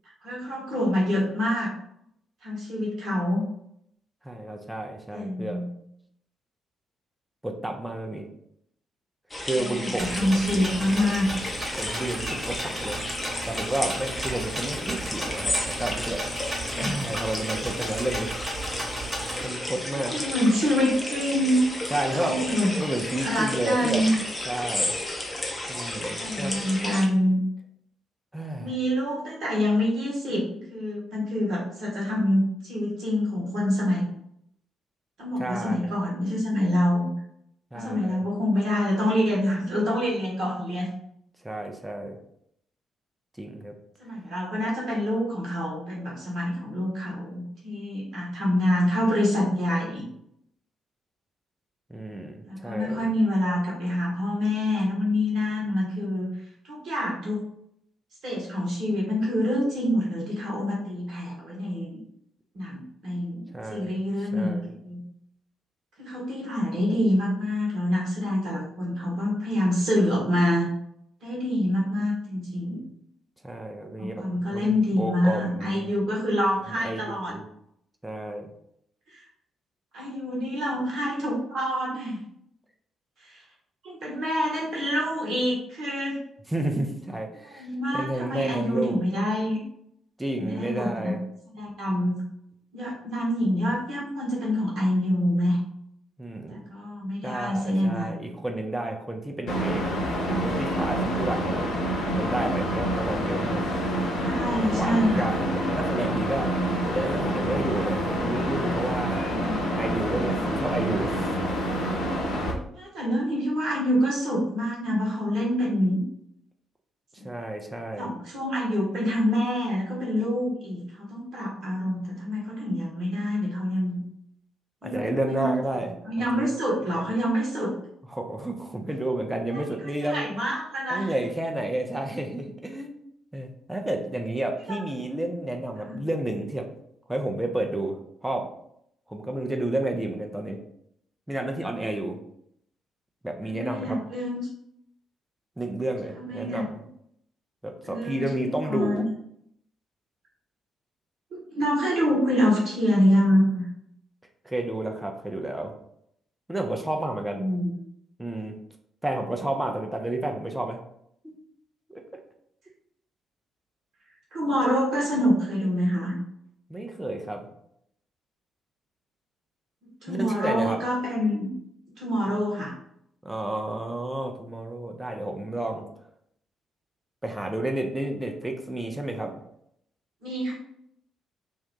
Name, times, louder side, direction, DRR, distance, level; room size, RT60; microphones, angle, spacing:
voice 1, 0.2-1.7 2.4-3.4 5.1-5.7 9.5-11.3 16.7-17.0 19.9-21.7 21.9-22.7 23.2-24.2 26.2-27.4 28.6-34.1 35.2-37.1 37.7-40.9 44.0-50.1 52.5-56.3 56.6-57.4 58.2-62.0 62.5-65.0 66.0-70.7 71.2-72.8 74.0-77.3 79.1-79.2 79.9-82.2 83.2-83.4 83.8-86.2 87.4-89.6 90.3-91.1 91.5-92.2 92.7-95.6 96.5-98.4 104.2-105.3 109.2-109.8 112.8-116.0 117.2-117.3 118.0-124.0 124.8-125.6 126.0-127.7 129.5-131.2 134.7-134.8 135.8-136.0 143.5-144.4 146.1-146.7 147.8-149.0 151.3-153.7 157.4-157.8 164.3-166.2 170.0-171.5 172.0-172.7 180.2-180.5, left 1 dB, 55° right, -4 dB, 1.0 m, -26 dB
voice 2, 4.2-5.6 7.4-8.3 9.5-10.2 11.8-13.0 13.5-16.2 16.8-18.3 19.4-20.1 21.9-22.5 22.8-24.1 24.5-25.0 25.7-26.5 28.3-28.7 35.4-35.9 37.7-38.2 41.4-42.2 43.4-43.7 51.9-53.1 63.5-64.0 64.3-64.7 73.4-74.3 74.5-75.9 76.7-77.4 78.0-78.5 86.5-89.0 90.2-91.2 96.2-96.6 97.2-99.8 100.4-101.6 102.1-103.6 104.8-106.5 106.9-109.2 109.7-111.3 117.2-118.1 124.8-126.5 128.1-130.3 130.9-133.0 133.3-136.7 137.1-138.5 139.1-140.6 141.3-142.2 143.2-144.0 145.6-146.8 147.6-149.0 154.4-155.7 156.5-157.4 158.2-158.6 159.0-160.8 161.2-161.4 161.9-162.0 166.7-167.4 170.1-170.8 173.2-175.9 177.2-179.4, right 1 dB, 10° right, 3 dB, 0.6 m, -31 dB
sound 1, 9.3-27.0, left 1 dB, 20° left, 0.7 m, -33 dB
sound 2, 10.0-19.4, right 2 dB, 30° right, 1.2 m, -35 dB
sound 3, 99.5-112.5, equal, 60° left, 0.6 m, -27 dB
2.6 x 2.3 x 3.6 m, 0.73 s
figure-of-eight pair, 40°, 0 cm